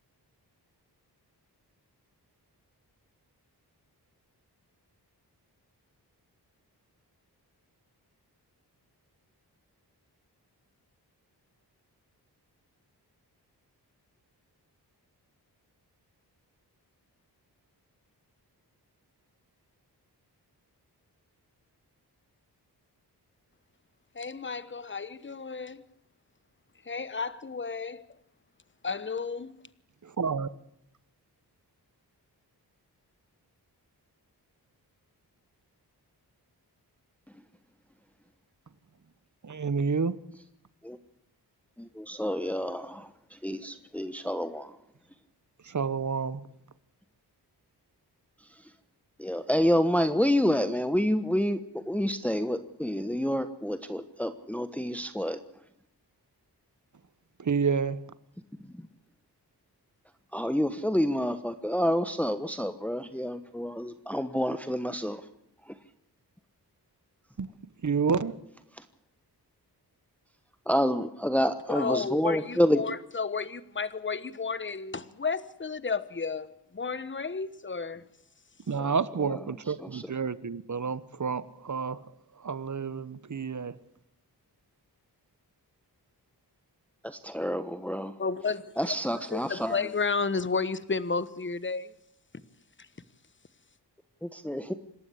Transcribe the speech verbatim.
Hey Michael, how you doing? Hey Athuwe, Anu. Fine. And you? What's up, y'all? Peace, peace, shalom. Shalom. Yo, hey, yo, Mike, where you at, man? Where you, where you, where you stay? What, where you, New York? What, what, up northeast? What? P A. Oh, you a Philly motherfucker. All right, what's up? What's up, bro? Yeah, I'm, from, I'm born in Philly myself. You what? I was, I got, I was oh, born in Philly. Born, so were you, Michael, were you born in West Philadelphia? Born and raised, or? No, nah, I was born in Trenton, Jersey, but I'm from, uh, I live in P A. That's terrible, bro. Well, what, that sucks, man. I'm the sorry. Playground is where you spend most of your day.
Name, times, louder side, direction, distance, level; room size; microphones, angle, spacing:
voice 1, 24.2-25.8 26.9-28.0 28.8-29.5 71.7-76.5 76.7-78.0 88.2-88.9 89.3-91.9, left 4 dB, 30° left, 1.2 m, -32 dB
voice 2, 30.0-30.5 39.4-40.2 45.6-46.4 57.4-58.0 67.4-67.5 67.8-68.4 78.7-82.0 82.4-83.8, right 5 dB, 45° right, 1.2 m, -29 dB
voice 3, 41.8-44.7 49.2-55.4 60.3-65.2 68.8-68.9 70.7-72.8 78.8-78.9 79.8-80.0 87.0-88.1 88.8-89.8 94.2-94.7, equal, 5° left, 1.2 m, -28 dB
26.5 x 12.5 x 8.5 m
cardioid pair, 60°, 40 cm